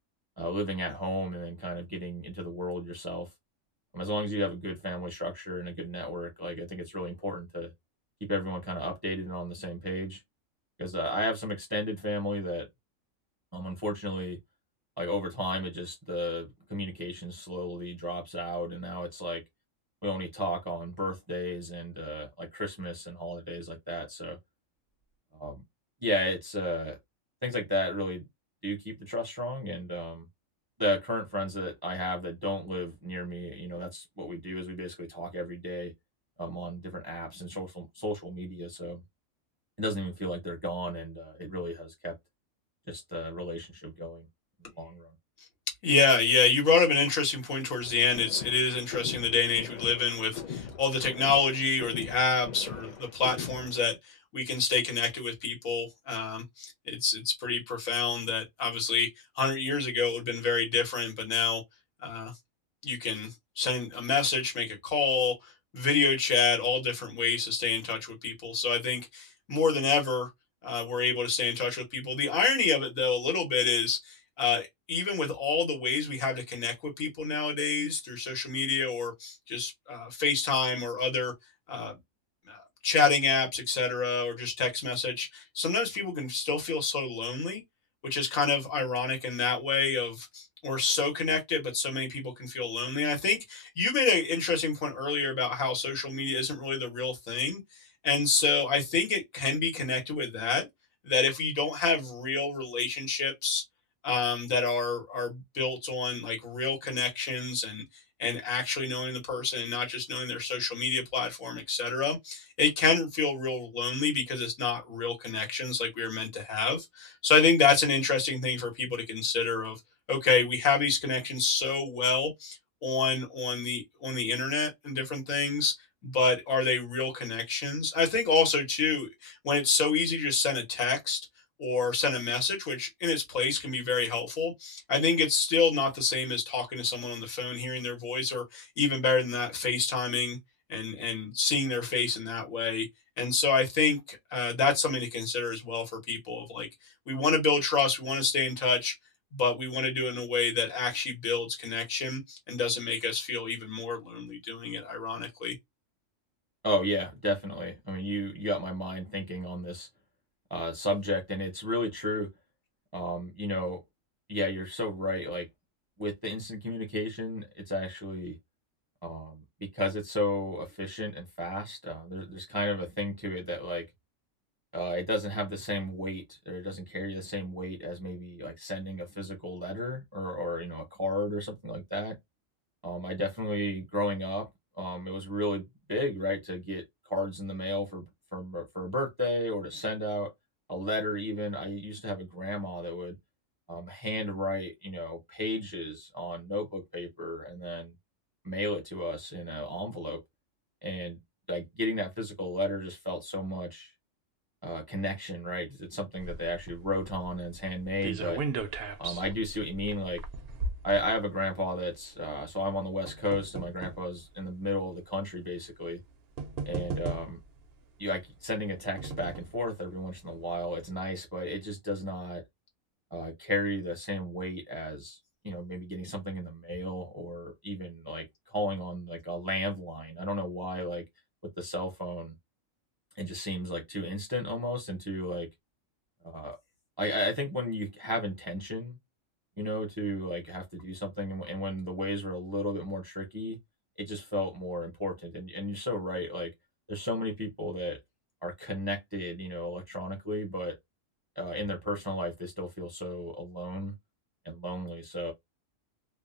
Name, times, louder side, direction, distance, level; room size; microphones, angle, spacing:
voice 1, 0.4-3.3 3.9-7.7 8.3-10.2 10.8-12.7 13.5-14.4 15.0-19.4 20.0-24.4 25.3-25.6 26.0-27.0 27.4-28.3 28.6-30.2 30.8-35.9 36.4-39.0 39.8-42.1 42.9-44.3 44.8-45.1 156.6-159.9 160.5-162.3 162.9-163.8 164.3-165.5 166.0-168.3 169.0-169.4 169.7-173.8 174.7-182.2 182.8-184.5 184.8-188.0 188.3-190.3 190.7-193.2 193.7-197.9 198.4-200.2 200.8-201.2 201.5-203.9 204.6-208.4 209.0-210.2 210.8-216.0 216.7-217.4 218.0-222.4 223.1-225.2 225.4-228.3 228.5-231.0 231.6-232.3 233.2-235.5 236.2-236.6 237.0-239.0 239.6-243.6 244.0-246.5 246.9-248.0 248.4-250.7 251.4-253.9 254.4-255.3, left 1 dB, 25° right, 0.5 m, -33 dB
voice 2, 45.8-59.1 59.4-61.6 62.0-62.3 62.8-63.3 63.6-65.3 65.7-70.3 70.6-81.3 81.7-81.9 82.5-87.6 88.0-97.6 98.0-100.7 101.0-103.6 104.0-107.8 108.2-119.7 120.1-125.8 126.0-131.2 131.6-140.4 140.7-142.9 143.2-146.7 147.1-148.9 149.3-155.5, left 5 dB, 85° left, 1.5 m, -28 dB
sound 1, 47.8-53.8, left 8 dB, 60° left, 0.4 m, -41 dB
sound 2, 206.2-211.6 212.5-214.1 214.9-215.0 216.0-216.1 216.4-217.6 218.5-219.6 220.0-220.1 220.4-220.5, right 4 dB, 60° right, 0.7 m, -37 dB
2.8 x 2.1 x 2.4 m
omnidirectional pair, 1.4 m